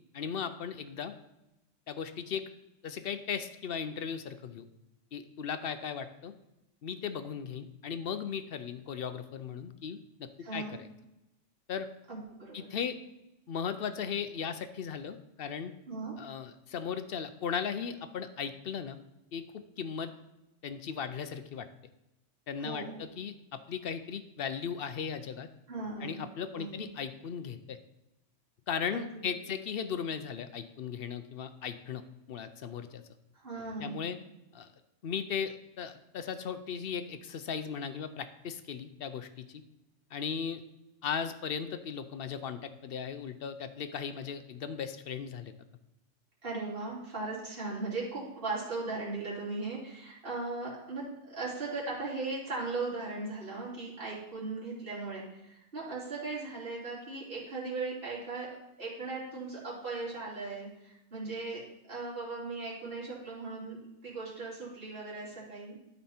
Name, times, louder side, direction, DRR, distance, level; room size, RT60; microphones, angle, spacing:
voice 1, 0.1-1.1 1.9-2.5 2.8-4.6 5.1-6.3 6.8-10.9 11.7-11.9 12.5-13.0 13.5-15.7 16.2-19.0 19.3-20.1 20.6-21.7 22.5-25.5 26.0-27.8 28.7-32.0 32.3-33.0 33.8-34.2 34.5-34.7 35.0-39.6 40.1-40.6 41.0-45.5, left 7 dB, 60° left, 10 dB, 0.7 m, -37 dB
voice 2, 10.4-10.7 12.1-12.7 15.9-16.1 22.6-23.0 25.7-26.2 26.5-26.8 28.9-29.0 33.3-34.0 46.4-58.5 58.8-63.8 64.0-65.8, right 3 dB, 50° right, -7 dB, 3.2 m, -38 dB
12.5 x 4.2 x 4.3 m, 0.91 s
omnidirectional pair, 1.2 m